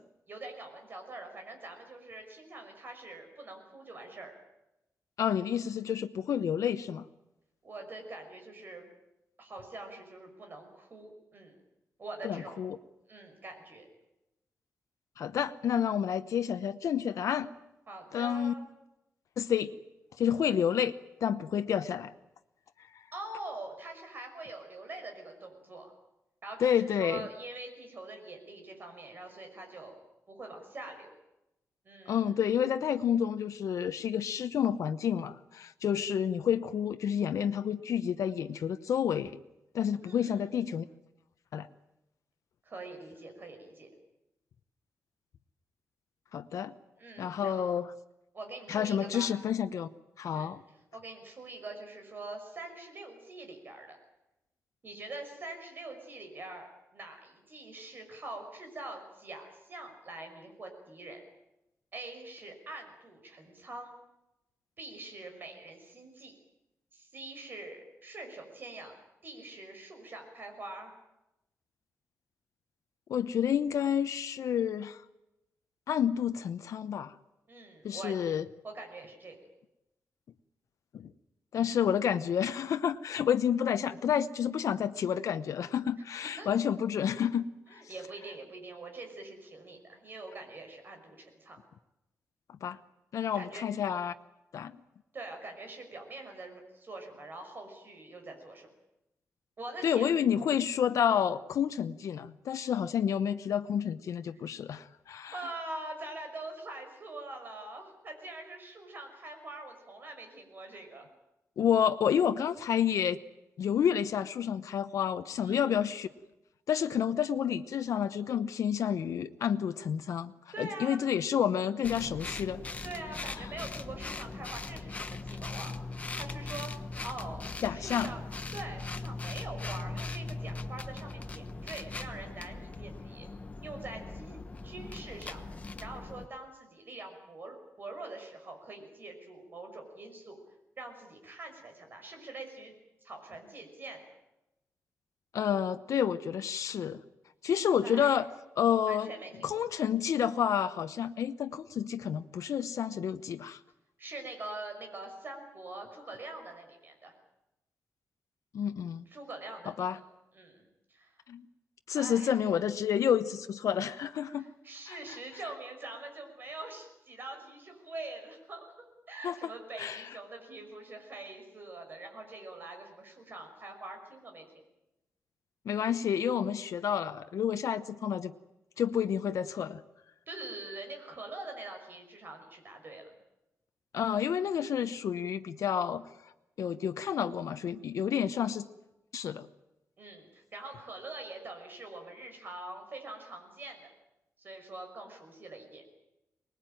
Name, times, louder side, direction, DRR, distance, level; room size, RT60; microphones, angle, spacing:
voice 1, 0.3-4.3 7.6-8.8 9.4-11.6 12.0-12.7 13.1-13.9 17.9-18.7 23.1-25.9 26.4-30.0 30.3-31.1 31.8-32.3 40.0-40.4 42.6-43.9 47.0-47.6 48.3-49.3 50.3-50.5 50.9-54.0 54.8-61.2 61.9-63.9 64.8-66.3 66.9-70.9 77.5-78.2 78.6-79.4 86.0-86.1 86.4-86.5 87.7-91.6 93.3-93.6 95.1-98.7 99.6-100.1 105.3-111.1 115.4-115.9 120.5-121.0 122.8-128.2 128.5-133.3 133.6-135.4 135.8-140.4 140.8-142.7 143.0-144.0 147.8-148.2 148.9-149.6 154.0-157.1 159.1-159.9 160.3-161.2 162.0-162.4 164.3-168.7 169.1-174.4 180.3-183.1 190.0-193.9 194.4-195.8, right 2 dB, 40° right, 5 dB, 6.0 m, -44 dB
voice 2, 5.2-7.0 12.2-12.8 15.2-17.5 18.1-18.5 19.4-19.7 20.2-20.9 21.2-22.1 26.6-27.2 32.1-39.3 39.7-40.8 41.5-41.7 46.3-46.7 47.2-47.9 48.7-49.9 50.2-50.6 73.1-75.0 75.9-77.1 77.8-78.4 80.9-81.1 81.5-87.8 92.6-92.8 93.1-94.1 94.5-94.7 99.8-105.3 111.6-113.2 113.6-116.1 116.7-120.3 120.6-122.6 127.6-128.1 145.3-147.0 147.4-148.3 148.6-149.1 149.4-153.6 158.5-159.0 159.8-160.0 161.3-161.4 161.9-164.5 164.9-165.0 169.2-169.5 169.8-170.0 175.6-178.3 178.8-179.8 183.9-186.0 186.6-188.7 189.1-189.5, left 8 dB, 80° left, 9 dB, 0.9 m, -29 dB
sound 1, 121.8-136.3, left 3 dB, 25° left, 1.2 m, -40 dB
24.5 x 20.0 x 9.1 m, 0.92 s
wide cardioid pair, 150°, 5 cm